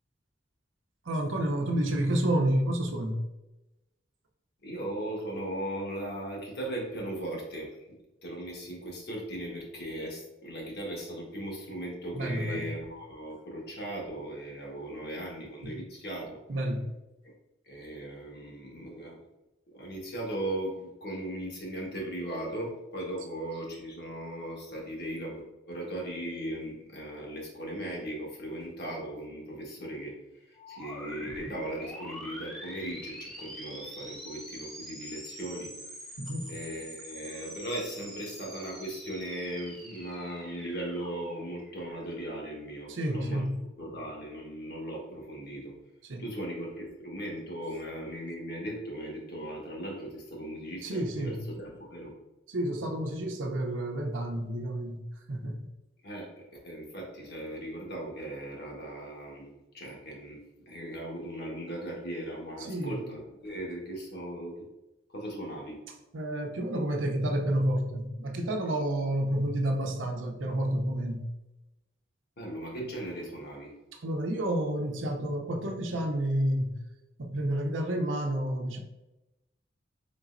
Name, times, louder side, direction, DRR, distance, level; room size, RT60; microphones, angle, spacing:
voice 1, 1.1-3.2 12.1-12.6 15.6-15.7 16.5-16.9 36.2-36.5 42.9-43.6 46.1-46.2 50.8-51.4 52.5-55.0 55.3-55.6 62.6-63.0 66.1-71.3 74.0-76.8 77.2-78.8, right 1 dB, 80° right, 3 dB, 0.7 m, -30 dB
voice 2, 4.6-7.7 8.2-16.4 17.2-17.3 17.7-19.2 19.7-25.4 25.7-30.1 30.5-35.7 36.5-43.5 43.8-45.7 46.2-52.1 56.0-56.3 56.6-60.4 60.7-64.5 65.1-65.8 72.4-73.7 74.3-74.6, right 1 dB, 60° left, -2 dB, 1.3 m, -38 dB
sound 1, 30.6-42.2, equal, ahead, 0.8 m, -45 dB
4.0 x 3.8 x 2.5 m, 0.99 s
head